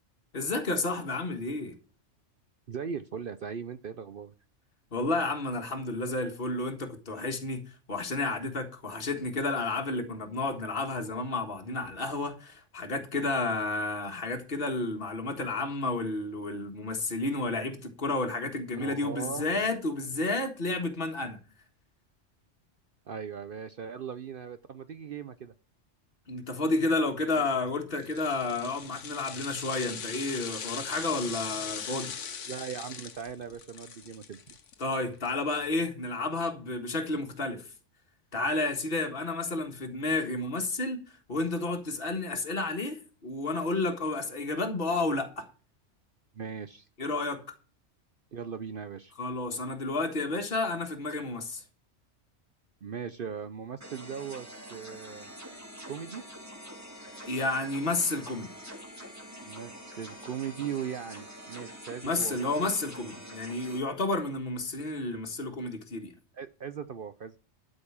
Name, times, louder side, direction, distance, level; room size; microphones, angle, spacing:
voice 1, 0.3-1.7 4.9-21.4 26.3-32.1 34.8-37.7 38.3-41.0 41.3-45.5 47.0-47.4 49.2-51.6 57.3-58.5 62.0-66.1, left 2 dB, 50° left, 1.9 m, -31 dB
voice 2, 2.7-4.3 18.7-19.6 23.1-25.5 27.3-27.5 32.5-34.4 46.3-46.9 48.3-49.1 52.8-55.3 55.9-56.2 59.4-62.4 66.3-67.4, right 7 dB, 55° right, 0.8 m, -39 dB
sound 1, 28.0-35.3 35.6-35.7, left 7 dB, 90° left, 1.4 m, -40 dB
sound 2, 53.8-63.8, equal, 15° right, 2.4 m, -46 dB
12.0 x 5.4 x 7.2 m
omnidirectional pair, 1.2 m